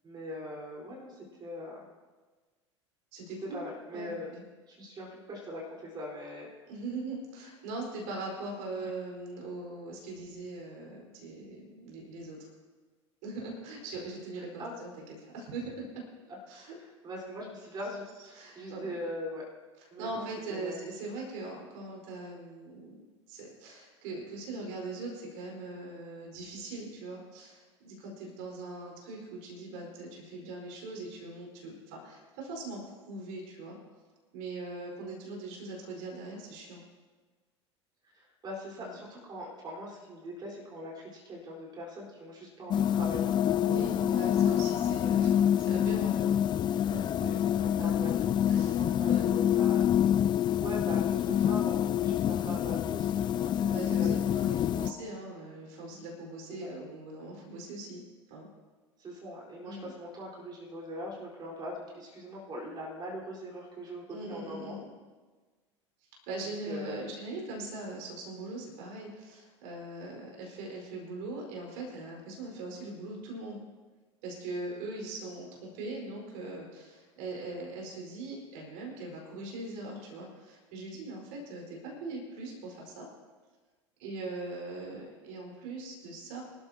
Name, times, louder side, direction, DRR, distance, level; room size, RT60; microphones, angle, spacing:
voice 1, 0.0-1.9 3.4-4.3 4.7-6.5 8.8-8.9 14.6-14.7 16.3-16.4 16.8-19.4 19.9-20.8 38.0-43.3 47.2-49.9 50.6-54.2 54.8-55.1 56.5-56.8 59.0-64.8 66.4-67.0 81.3-81.4, equal, 30° right, -4 dB, 4.2 m, -41 dB
voice 2, 3.1-3.6 3.9-4.4 6.7-12.5 13.2-16.0 16.5-16.7 18.3-19.0 19.8-23.0 23.3-33.8 34.3-36.8 38.8-39.0 43.6-46.4 46.9-47.0 47.8-47.9 48.5-49.2 53.7-58.0 58.3-58.5 59.6-59.9 64.1-64.9 66.3-73.6 74.2-83.1 84.0-86.4, right 2 dB, 55° right, -1 dB, 4.5 m, -41 dB
sound 1, 42.7-54.9, left 10 dB, 30° left, 0.4 m, -27 dB
25.0 x 12.5 x 2.8 m, 1.4 s
figure-of-eight pair, 75°, 15 cm